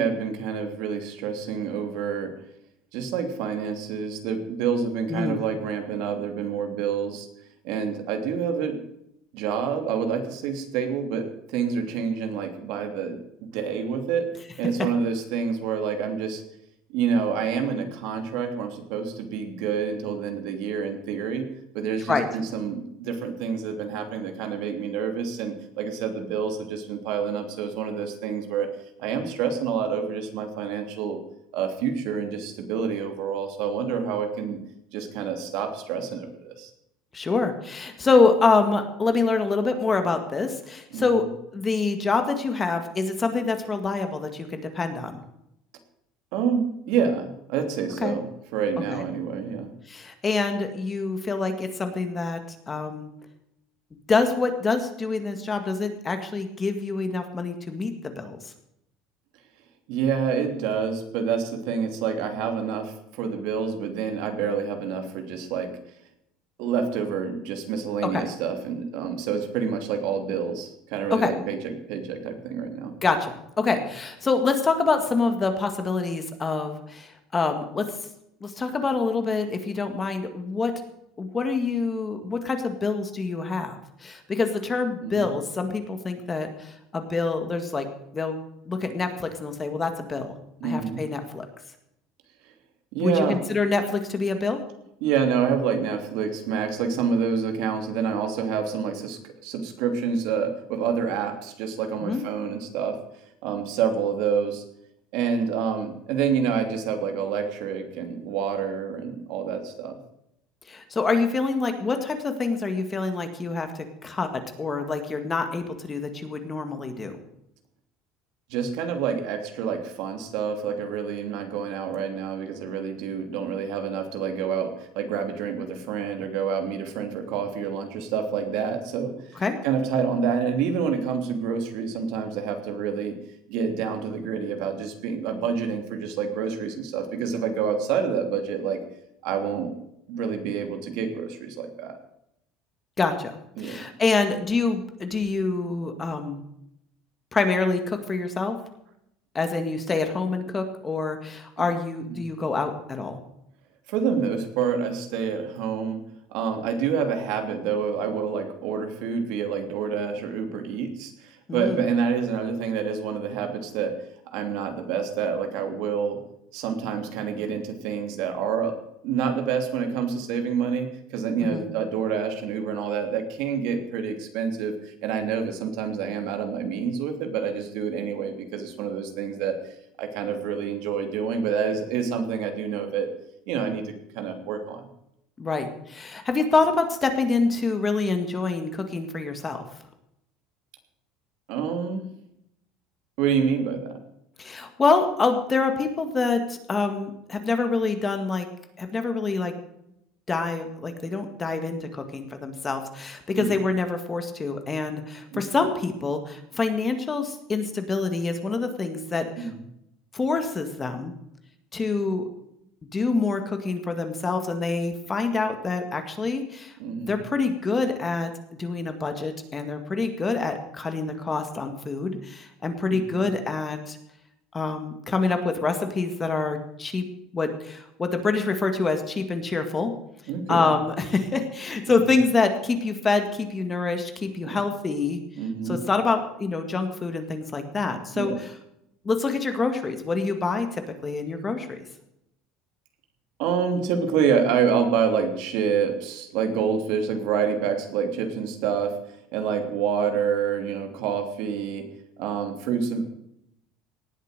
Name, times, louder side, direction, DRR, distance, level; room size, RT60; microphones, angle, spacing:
voice 1, 0.0-2.3 2.9-7.3 7.6-8.8 9.3-14.2 14.6-16.4 16.9-28.7 29.0-31.2 31.5-34.6 34.9-36.7 40.9-41.3 46.3-48.2 48.5-49.7 59.9-65.7 66.6-72.9 73.7-73.8 85.0-85.3 90.6-91.0 92.9-93.4 95.0-103.0 103.4-104.6 105.1-110.0 118.5-133.2 133.5-138.8 139.2-139.7 140.1-142.0 143.6-143.9 152.1-152.2 153.9-156.0 156.3-163.9 164.3-166.2 166.5-168.8 169.0-179.6 180.0-183.1 183.5-184.8 191.5-192.1 193.2-194.0 203.4-203.6 205.3-205.7 209.4-209.6 216.8-217.2 222.9-223.3 230.3-230.6 231.9-232.0 234.4-234.6 235.4-235.8 238.1-238.4 243.4-248.9 249.3-251.9 252.2-253.0, right 7 dB, 70° right, 6 dB, 2.9 m, -27 dB
voice 2, 37.1-41.3 41.5-45.2 48.0-48.2 48.9-49.1 49.9-52.4 52.7-53.1 54.1-58.4 68.0-68.3 71.1-71.3 73.0-77.8 78.4-80.7 81.2-83.8 84.0-87.9 88.1-88.4 88.7-90.3 90.6-91.5 93.0-94.6 102.0-102.2 110.7-117.2 129.4-129.6 143.0-146.4 147.3-148.6 149.3-153.2 161.5-161.8 171.4-171.7 185.4-189.6 194.4-198.5 198.8-199.5 200.3-209.5 210.1-211.1 211.7-212.3 212.9-216.7 217.1-218.3 218.6-224.0 224.5-227.0 227.3-229.9 230.5-235.2 235.7-238.5 239.1-241.8, left 4 dB, 20° left, 7 dB, 1.9 m, -26 dB
18.5 x 8.3 x 6.7 m, 0.78 s
cardioid pair, 150°, 0 cm